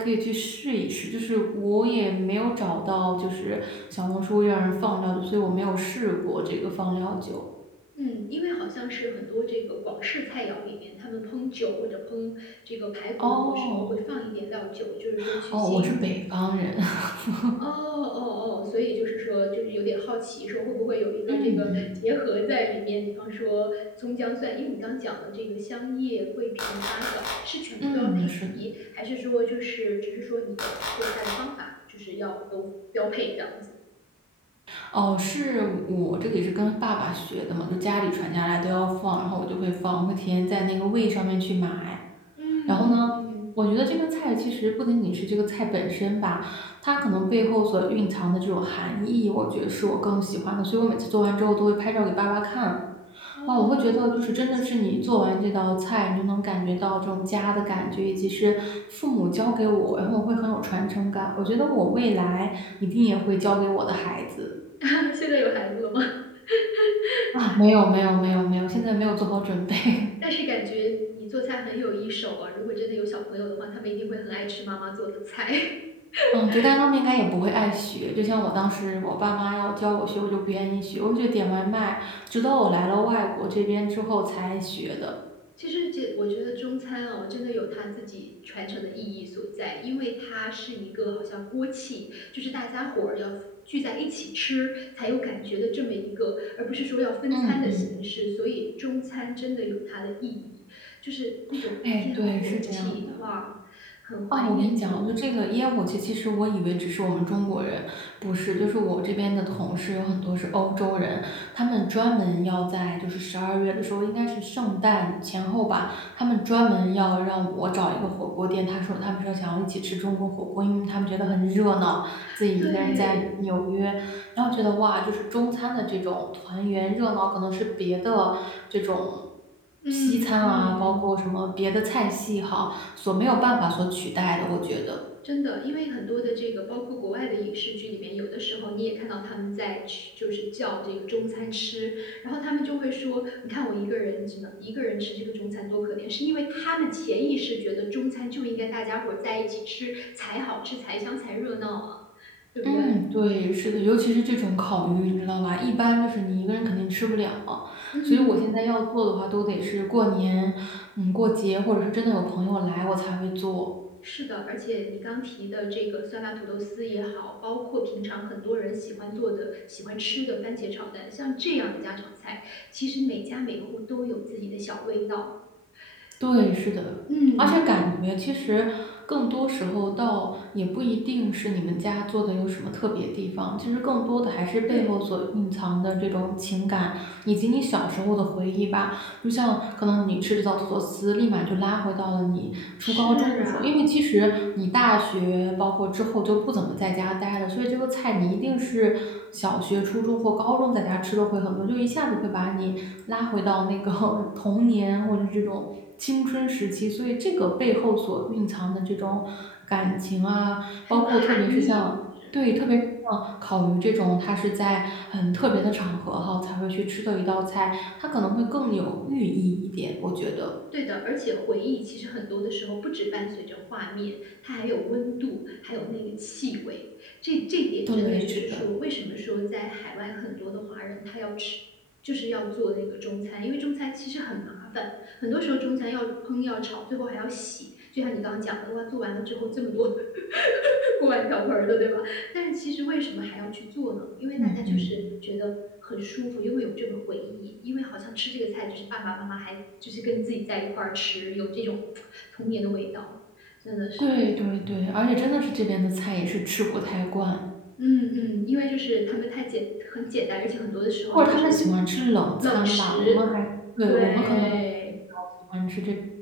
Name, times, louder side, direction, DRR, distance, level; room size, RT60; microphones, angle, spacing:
voice 1, 0.0-7.4 13.2-14.0 15.2-17.5 21.3-21.9 27.8-28.5 34.7-42.0 42.7-43.1 43.6-52.8 53.1-64.5 67.3-70.1 76.3-85.1 97.3-97.8 101.5-103.2 104.3-129.2 129.9-135.0 152.6-163.7 176.2-177.0 177.4-205.6 206.0-211.9 212.3-220.5 227.9-228.2 228.5-228.6 244.4-244.9 254.0-257.4 261.1-263.4 263.8-264.5 265.1-265.9, right 1 dB, 25° right, 1 dB, 0.6 m, -25 dB
voice 2, 7.9-16.0 17.6-32.7 32.9-33.6 42.4-43.5 53.3-55.4 64.8-66.1 66.5-67.6 70.2-75.7 76.1-76.7 85.6-93.3 93.7-105.2 122.2-123.3 129.8-131.0 135.2-152.9 157.9-158.6 164.0-175.3 175.7-176.2 177.1-177.5 184.7-184.9 192.8-193.7 210.9-211.8 212.2-212.3 220.7-231.6 232.0-245.5 245.8-251.8 252.1-254.0 257.8-261.5 262.4-263.2 263.9-264.9, left 1 dB, 55° left, 1 dB, 0.8 m, -29 dB
sound 1, 26.6-27.3 30.6-31.3, left 2 dB, 80° left, 1.2 m, -30 dB
4.4 x 2.6 x 4.5 m, 0.97 s
head